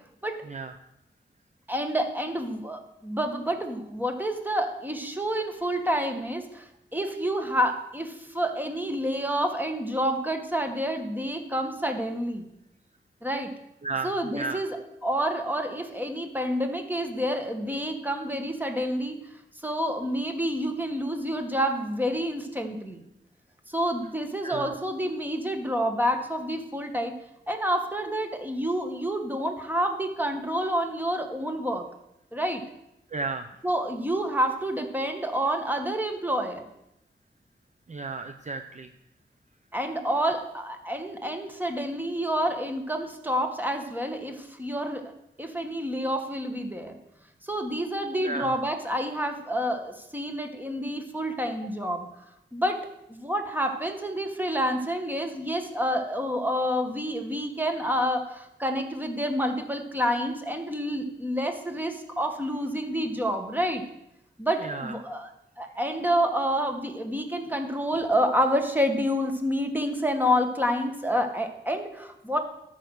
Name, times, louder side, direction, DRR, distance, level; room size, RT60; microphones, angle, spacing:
voice 1, 1.7-12.4 13.2-13.5 14.0-19.3 19.6-23.0 23.7-27.1 27.5-31.8 32.3-32.6 33.6-36.6 39.7-45.0 45.4-47.0 47.4-52.1 52.5-63.8 64.4-65.3 65.6-72.4, equal, 10° right, 5 dB, 1.6 m, -28 dB
voice 2, 13.8-14.6 24.4-24.7 33.1-33.5 37.9-38.9 48.2-48.5 64.6-64.9, right 3 dB, 40° right, 8 dB, 0.7 m, -33 dB
13.0 x 5.9 x 6.5 m, 0.85 s
wide cardioid pair, 65°, 19 cm